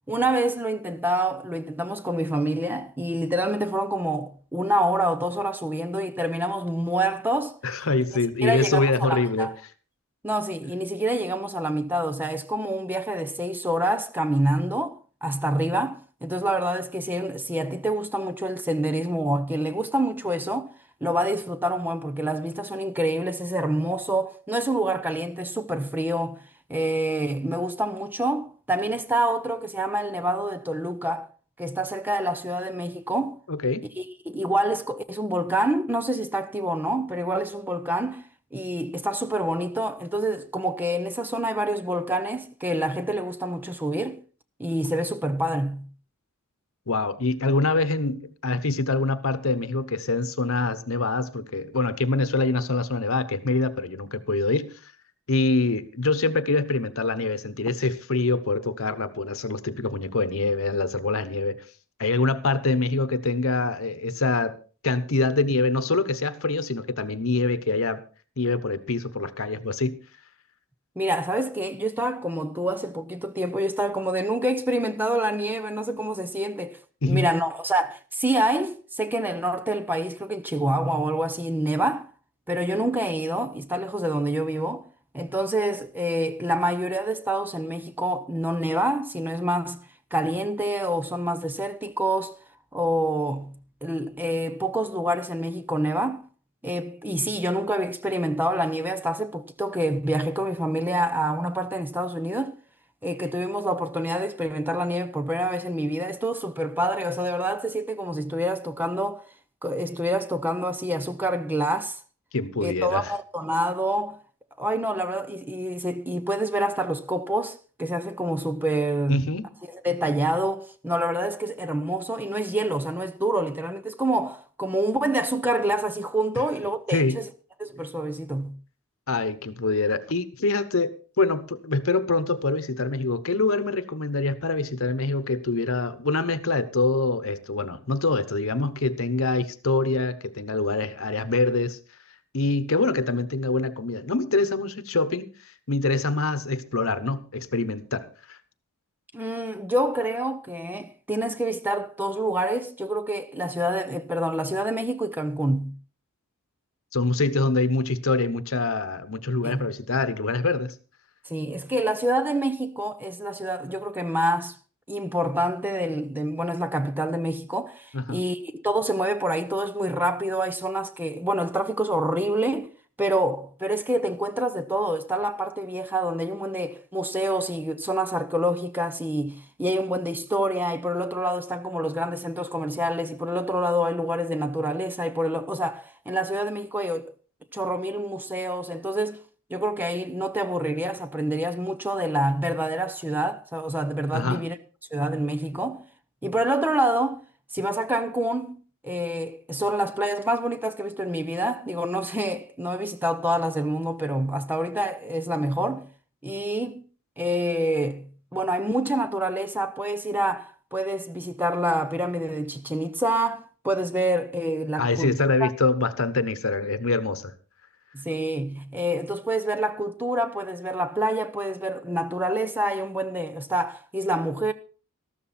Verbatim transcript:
Una vez lo intentaba, lo intentamos con mi familia y literalmente fueron como una hora o dos horas subiendo y terminamos muertos. Ay, Ni sí, siquiera ir en subida llegamos es a la horrible. mitad. No, sí, y ni siquiera llegamos a la mitad, o sea, es como un viaje de seis horas caminando hasta arriba. Entonces, la verdad es que si, si a ti te gusta mucho el senderismo o a quien le gusta mucho eso, lo va a disfrutar un buen porque las vistas son increíbles, es hermoso, no es un lugar caliente, es súper frío, eh, me gusta mucho. También está otro que se llama el Nevado de Toluca, que está cerca de la Ciudad de México. Ok. Y, y- igual es, co- es un volcán, no sé si está activo o no, pero igual es un volcán y está súper bonito. Entonces, como que en esa zona hay varios volcanes que la gente le gusta mucho subir y se ve súper padre. Wow. ¿Y alguna vez en- has visitado alguna parte de México que sea en zonas nevadas? Porque, bueno, aquí en Venezuela hay una sola zona nevada que es Mérida, pero yo nunca he podido ir. Y yo siempre he querido experimentar la nieve, sentir ese frío, poder tocarla, poder hacer los típicos muñecos de nieve, lanzar bolas de nieve. ¿Hay alguna parte de México que tenga eh, esa cantidad de nieve? No solo que sea frío, sino que también nieve, que haya nieve por el piso, por las calles o así. Mira, ¿sabes qué? Yo estaba como tú hace poquito tiempo, yo estaba como de nunca he experimentado la nieve, no sé cómo se siente. Y mira, no, o sea, sí hay, sé que en el norte del país, creo que en Chihuahua o algo así, neva, pero yo nunca he ido y está lejos de donde yo vivo. Entonces, eh, la mayoría de estados en México no neva, sino es más caliente o son más desérticos o el- eh, pocos lugares en México neva. Eh, y sí, yo nunca había experimentado la nieve hasta hace poquito que viajé con mi familia a una parte en Estados Unidos, eh, que tuvimos la oportunidad de experimentar la nieve por primera vez en mi vida. Estuvo súper padre, o sea, de verdad se siente como si estuvieras tocando, co- estuvieras tocando así azúcar glass, Quien eh, todo pudiera. amontonado. Ay, no, la verdad, y, y, se- y puedes ver hasta los copos, que se hace como súper Ujú. así detallado. No, la verdad es que es hermoso y no es hielo, o sea, no es duro, literalmente es como como un buen de azúcar glass así junto y luego te echas y Sí. te sientes súper suavecito. Ay, que pudiera. Y fíjate, bueno, pr- espero pronto poder visitar México. ¿Qué lugar me recomendarías para visitar en México que tuviera una mezcla de todo esto? Bueno, no todo esto, digamos que tenga historia, que tenga lugares, áreas verdes y que bueno, que también tenga buena comida. No me interesa mucho el shopping, me interesa más explorar, ¿no? Experimentar. Mm, yo creo que tienes que visitar dos lugares. Yo creo que la ciudad de, eh, perdón, la Ciudad de México y Cancún. Son sitios donde hay mucha historia y mucha, muchos lugares para Sí. visitar y lugares verdes. Sí, es que la Ciudad de México es la ciudad, yo creo que más importante del, de- bueno, es la capital de México Ajá. y todo se mueve por ahí, todo es muy rápido, hay zonas que, bueno, el tráfico es horrible, pero, pero es que te encuentras de todo. Está la parte vieja donde hay un buen de museos y zonas arqueológicas y, y hay un buen de historia y por el otro lado están como los grandes centros comerciales y por el otro lado hay lugares de naturaleza y por el, o o sea, en la Ciudad de México hay chorro mil museos, entonces... Yo creo que ahí no te aburrirías, aprenderías mucho de la verdadera ciudad, o sea, o sea, de verdad vivir Ajá. en una ciudad en México. Y por el otro lado, si vas a Cancún, eh, son las playas más bonitas que he visto en mi vida. Digo, no sé, no he visitado todas las del mundo, pero hasta ahorita es la mejor. Y eh, bueno, hay mucha naturaleza, puedes ir a, puedes visitar la pirámide de Chichen Itza, puedes ver eh, la Ay, sí, esta la he cultura. visto bastante en Instagram, es muy hermosa. Sí, eh, entonces puedes ver la cultura, puedes ver la playa, puedes ver naturaleza, hay un buen de, está Isla Mujer.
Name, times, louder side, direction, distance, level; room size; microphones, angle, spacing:
voice 1, 0.1-7.6 8.1-9.5 10.2-20.7 21.0-26.4 26.7-31.3 31.6-33.4 34.0-44.2 44.6-45.9 71.0-76.8 77.1-82.1 82.5-84.8 85.1-89.8 90.1-92.3 92.7-96.3 96.6-102.5 103.0-109.2 109.6-112.0 112.6-114.2 114.6-119.3 119.8-127.3 127.6-128.5 149.1-155.8 159.4-159.7 161.2-164.6 164.9-172.7 173.0-187.1 187.5-189.2 189.5-194.6 194.9-195.8 196.2-197.2 197.5-198.6 198.8-205.9 206.2-206.8 207.2-215.5 217.9-224.5, right 1 dB, 10° right, 0.7 m, -27 dB
voice 2, 7.6-9.5 33.5-33.9 46.9-54.7 55.3-61.6 62.0-64.6 64.8-68.0 68.4-70.0 77.0-77.3 112.3-113.1 119.1-119.5 126.9-127.2 129.1-141.8 142.3-145.3 145.7-148.4 156.9-160.7 167.9-168.2 194.1-194.4 214.8-217.3, left 3 dB, 70° left, 1.0 m, -25 dB
13.5 x 13.0 x 4.3 m
head